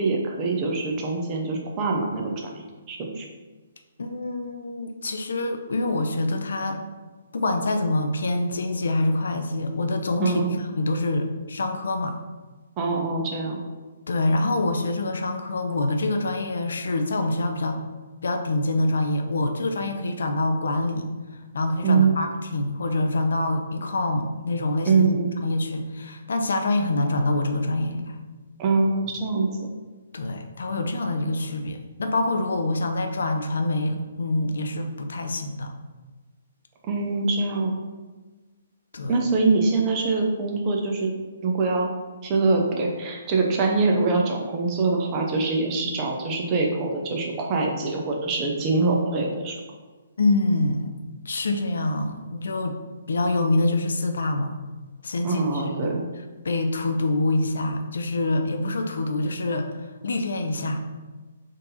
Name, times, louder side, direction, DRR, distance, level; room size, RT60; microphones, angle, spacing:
voice 1, 0.0-3.2 10.2-10.6 12.8-13.6 21.8-22.2 24.9-25.3 28.6-29.7 36.9-37.7 39.1-41.1 41.4-41.9 42.2-49.6 55.2-56.0, right 3 dB, 30° right, 0 dB, 0.7 m, -24 dB
voice 2, 4.0-6.8 7.3-12.2 14.1-17.8 18.2-25.1 25.4-28.2 30.1-35.7 38.9-39.2 50.2-50.9 51.3-52.8 53.1-54.5 55.0-56.0 56.4-59.7 60.0-60.8, left 2 dB, 65° left, 6 dB, 0.4 m, -25 dB
3.8 x 2.7 x 3.8 m, 1.3 s
figure-of-eight pair, 130°, 0 cm